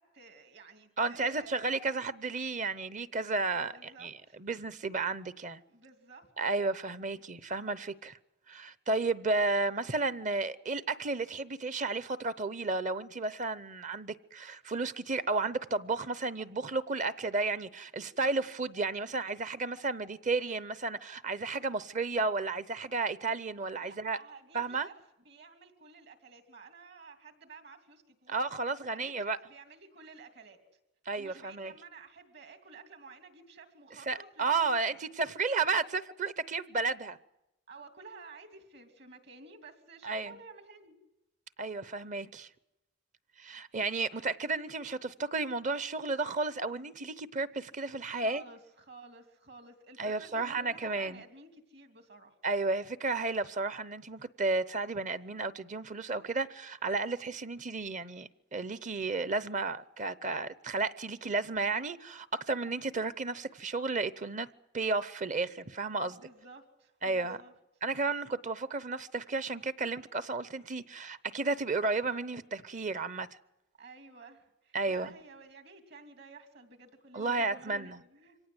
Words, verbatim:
ت يعني آه، أنتِ عايزة تلاقي تشغّلي كذا حد ليه يعني ليه كذا يعني بالضبط، business يبقى عندِك يعني. بالضبط. أيوه فاهماكِ، فاهمة الفكرة. طيب آه، مثلًا آه، إيه الأكل اللي تحبي تعيشي عليه فترة طويلة؟ لو أنتِ مثلًا عندِك فلوس كتير أو عندِك طباخ مثلًا يطبخ لكم الأكل ده، يعني الstyle of food، يعني مثلًا عايزاه حاجة مثلًا Mediterranean مثلًا، عايزاه حاجة مصرية والّا عايزاه حاجة Italian والّا لأ، عايزاها ما بيجي فاهمة؟ شيف بيعمل كل الأكلات، ما أنا حد بقى معاه فلوس كتير، آه خلاص فباجيب غنية شيف بقى. بيعمل لي كل الأكلات، أيوه ومش بعيد لمّا فاهماكِ. أنا أحب آكل أكلة معينة أجيب شيف س مخصص آه، لكل أنتِ تسافري لها بقى، تسافري تروحي تاكليها في بلدها. أو آكلها عادي في في مكاني، بس شيف هو أيوه، اللي يعملها لي. أيوه فاهماكِ. يعني متأكدة إن أنتِ مش هتفتقدي موضوع الشغل ده خالص، أو إن أنتِ ليكِ purpose كده في الحياة؟ خالص، خالص، خالص، أيوه الpurpose بصراحة أنا بيساعد بني كمان. آدمين كتير بصراحة. أيوه هي فكرة هايلة بصراحة، إن أنتِ ممكن ت تساعدي بني آدمين أو تديهم فلوس أو كده، على الأقل تحسي إن أنتِ لي يعني ليكِ لازمة، ك ك اتخلقتِ ليكِ لازمة يعني، أكتر من إن أنتِ ترهقي نفسِك في شغل it will not pay off في الآخر، فاهمة قصدِك؟ بالضبط، أيوه. بالضبط. أنا كمان كنت بافكر في نفس التفكير، عشان كده كلمتِك أصلًا، قُلت أنتِ أكيد هتبقي قريبة مني في التفكير عامةً. أيوه. لأ، أيوه. هي يا ريت يعني ده يحصل بجد، كلنا والله نبقى زي أتمنى. بعض.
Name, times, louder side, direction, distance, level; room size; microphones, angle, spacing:
voice 1, 0.0-1.6 3.6-4.4 5.7-6.3 23.8-24.9 25.2-28.4 28.9-30.6 31.1-35.0 37.7-41.0 48.1-52.4 66.0-67.5 73.8-78.4, right 4 dB, 60° right, 3.0 m, -53 dB
voice 2, 1.0-4.1 4.4-5.6 6.4-8.2 8.5-24.2 24.5-24.9 28.3-29.4 31.1-31.7 34.1-37.2 40.0-40.3 41.6-42.5 43.4-48.4 50.0-51.2 52.4-64.5 64.7-66.2 67.0-67.4 67.8-73.3 74.7-75.1 77.1-78.0, right 3 dB, 40° right, 0.8 m, -33 dB
24.5 x 18.0 x 7.8 m
head